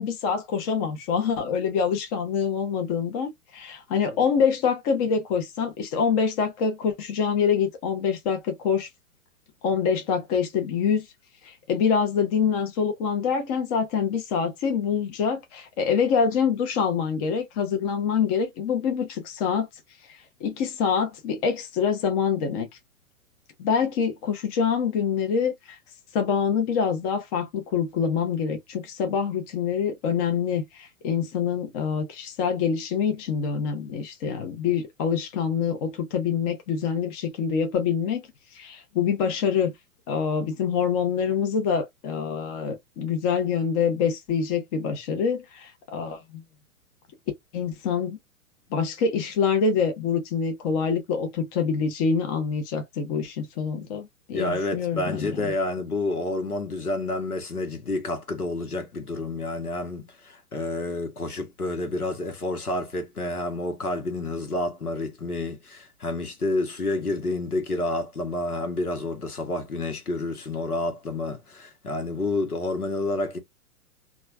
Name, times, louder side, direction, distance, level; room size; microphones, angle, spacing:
voice 1, 0.0-8.9 9.6-11.1 11.4-19.7 20.4-22.7 23.6-25.8 26.1-38.3 38.5-39.7 40.1-46.4 47.5-48.2 48.7-55.5, left 6 dB, 25° left, 0.7 m, -25 dB
voice 2, 54.3-73.4, left 2 dB, 85° left, 1.0 m, -29 dB
3.0 x 2.4 x 2.3 m
figure-of-eight pair, 110°, 44 cm